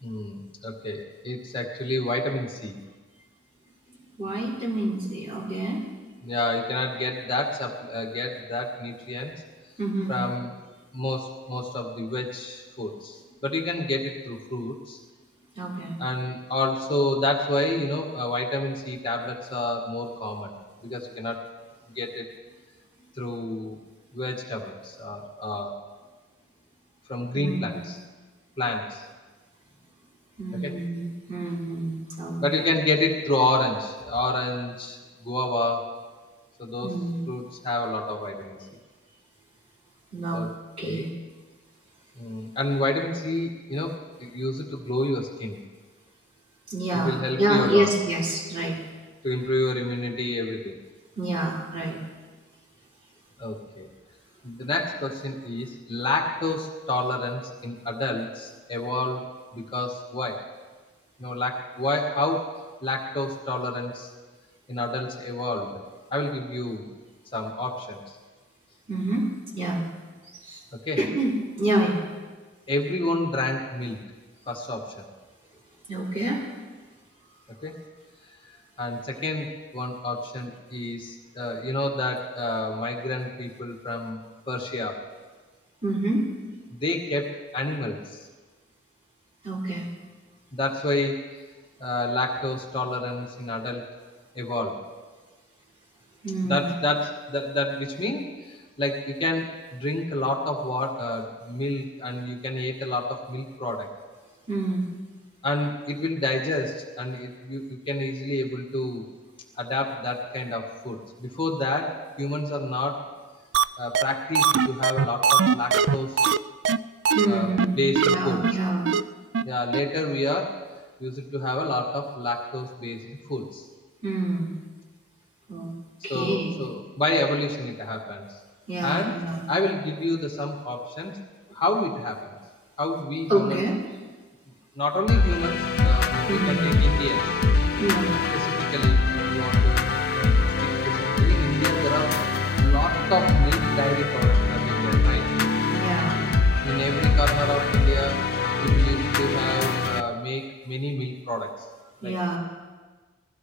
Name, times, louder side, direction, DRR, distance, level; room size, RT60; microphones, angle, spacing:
voice 1, 0.0-2.8 6.2-9.3 10.1-10.5 10.9-15.0 16.0-20.5 20.8-21.4 22.0-22.2 23.2-23.8 24.1-25.7 27.1-28.0 28.6-29.0 30.6-30.7 32.4-35.8 36.6-36.9 37.3-38.6 40.3-40.5 40.8-41.1 42.2-43.9 44.2-45.6 47.0-47.9 49.2-50.8 53.4-53.9 54.4-59.2 59.5-60.4 61.2-62.5 62.8-64.1 64.7-65.8 66.1-66.9 67.3-68.0 70.9-71.0 72.7-74.0 74.5-75.0 77.6-77.7 78.8-84.2 84.5-85.0 86.7-88.0 90.5-91.2 91.8-93.8 94.4-94.8 96.4-103.9 105.4-109.0 109.6-113.0 113.8-116.2 117.3-118.4 119.4-120.5 121.0-123.0 123.3-123.6 126.1-128.2 128.8-129.2 129.5-131.2 131.5-132.3 132.8-133.6 134.8-137.2 138.1-139.8 140.2-142.2 142.6-145.3 146.6-148.2 148.6-151.5 152.0-152.4, left 2 dB, 30° left, 1 dB, 1.8 m, -29 dB
voice 2, 4.2-5.8 9.8-10.2 15.6-16.0 27.3-27.9 30.4-32.7 36.8-37.2 40.1-40.5 40.8-41.1 46.7-48.8 51.1-52.0 68.9-69.3 69.5-69.8 70.4-70.6 71.0-72.0 75.9-76.4 85.8-86.3 89.4-89.9 96.2-96.7 104.5-104.9 117.1-118.9 124.0-124.5 125.5-125.7 126.0-126.6 128.7-129.5 133.3-133.7 136.3-136.7 137.8-138.2 145.7-146.2 152.0-152.4, right 1 dB, 30° right, -7 dB, 4.7 m, -27 dB
sound 1, 113.5-113.6 113.9-114.0 114.3-116.4 116.6-116.8 117.1-117.3 117.6-117.7 118.0-118.1 118.4-118.5 118.9-119.0 119.3-119.4 119.7-119.8, right 6 dB, 80° right, 0.4 m, -20 dB
sound 2, 135.1-150.0, left 4 dB, 55° left, 0.5 m, -22 dB
21.5 x 15.5 x 3.2 m, 1.3 s
head